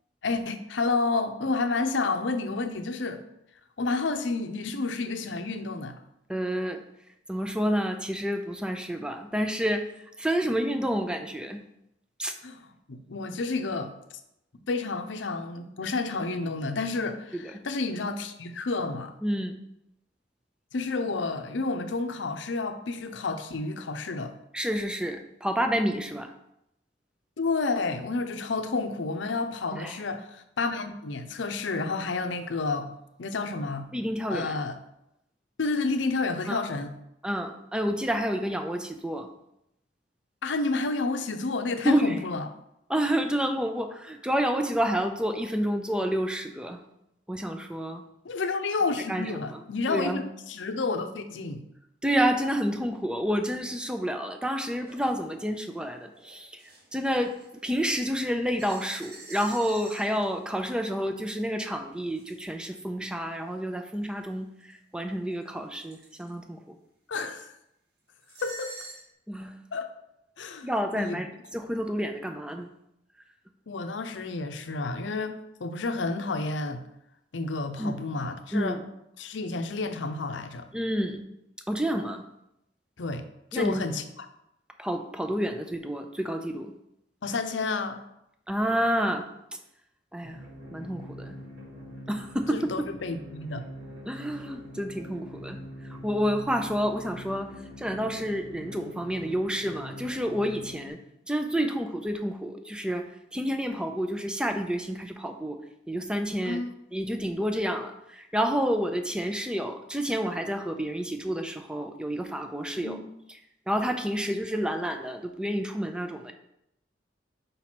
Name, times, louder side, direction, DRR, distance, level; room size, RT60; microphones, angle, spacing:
voice 1, 0.2-3.2 3.8-6.0 12.4-13.9 14.7-19.1 20.7-24.3 27.4-32.9 33.2-33.9 34.3-34.8 35.6-36.9 40.4-42.5 48.2-51.6 67.1-67.5 68.4-68.8 69.7-69.9 70.4-71.2 73.7-76.8 77.3-78.8 79.2-80.7 83.0-83.3 83.5-84.3 87.2-88.0 92.5-93.6 106.4-106.7 112.8-113.0, left 3 dB, 80° left, 8 dB, 0.6 m, -30 dB
voice 2, 6.3-6.8 7.3-9.9 10.2-11.6 12.2-12.3 17.3-17.5 19.2-19.5 24.5-26.3 29.7-30.0 33.9-34.6 36.5-36.6 37.2-39.3 41.8-42.2 42.9-46.8 47.3-48.0 49.1-49.6 49.9-50.2 52.0-56.6 56.9-57.4 57.6-66.6 69.3-69.5 70.6-72.7 77.8-77.9 78.5-78.8 80.7-81.2 81.7-82.2 83.5-83.8 84.8-86.7 88.5-89.3 90.1-90.4 90.7-91.4 92.1-92.7 94.1-95.6 96.0-97.5 97.8-101.0 101.3-105.6 105.9-106.6 106.9-113.0 113.7-116.3, equal, 5° right, 6 dB, 0.5 m, -29 dB
sound 1, 54.9-55.2 55.6-55.7 56.1-57.6 58.0-61.0 62.2-62.4 63.9-64.1 64.7-64.8 65.4-65.5 65.8-66.3 68.2-69.1, right 2 dB, 55° right, 1.4 m, -47 dB
sound 2, 90.2-100.9, equal, 80° right, 2.5 m, -44 dB
5.3 x 4.4 x 5.9 m, 0.83 s
head